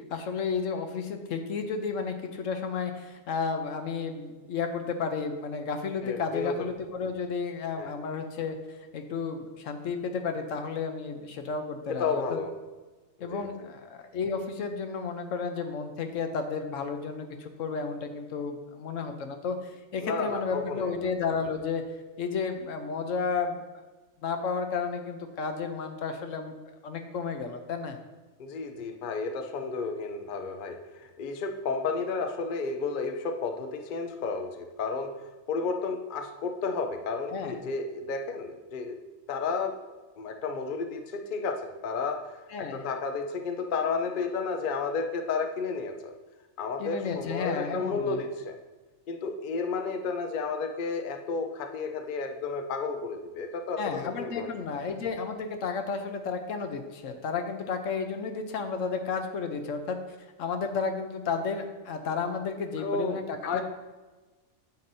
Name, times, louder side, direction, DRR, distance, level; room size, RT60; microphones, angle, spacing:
voice 1, 0.1-12.2 13.2-21.8 22.2-23.8 24.2-26.5 26.8-28.0 37.3-37.6 42.5-42.9 46.8-48.2 53.8-60.0 60.4-63.6, left 5 dB, 70° left, 6 dB, 1.0 m, -32 dB
voice 2, 6.0-6.7 7.8-7.9 11.9-12.5 13.2-13.5 20.0-21.1 28.4-35.2 35.5-39.0 39.3-46.1 46.6-48.6 49.1-54.5 62.8-63.6, left 4 dB, 50° left, 5 dB, 0.6 m, -32 dB
9.3 x 7.0 x 2.7 m, 1.2 s
omnidirectional pair, 1.4 m